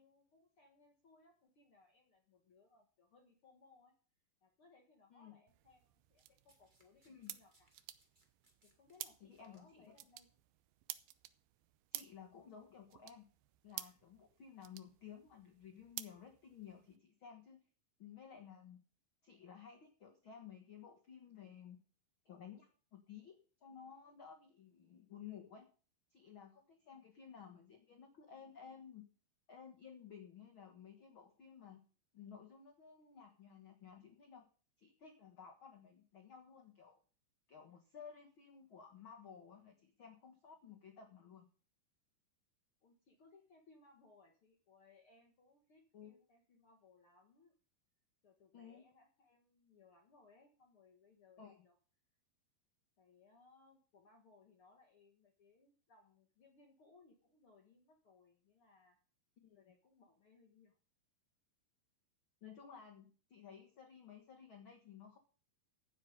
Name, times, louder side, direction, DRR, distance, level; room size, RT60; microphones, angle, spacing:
voice 1, 0.0-3.9 4.4-7.7 8.6-10.3 42.8-47.6 48.2-51.8 53.0-59.0 59.5-60.8, left 3 dB, 55° left, 3 dB, 1.6 m, -67 dB
sound 1, 5.5-17.0, right 15 dB, 80° right, 2.5 m, -53 dB
Domestic sounds home sounds, 6.2-10.1 11.0-11.2, right 1 dB, 20° right, 1.3 m, -74 dB
voice 2, 9.2-9.9 11.9-13.3 13.6-17.6 18.0-18.8 19.2-21.8 22.2-25.7 26.1-29.0 29.5-31.8 32.1-34.5 34.8-37.0 37.5-41.5 45.9-46.2 48.5-48.8 51.4-51.6 59.4-59.7 62.4-65.2, left 7 dB, 80° left, 4 dB, 1.1 m, -55 dB
16.0 x 7.6 x 5.1 m, 0.39 s
omnidirectional pair, 4.6 m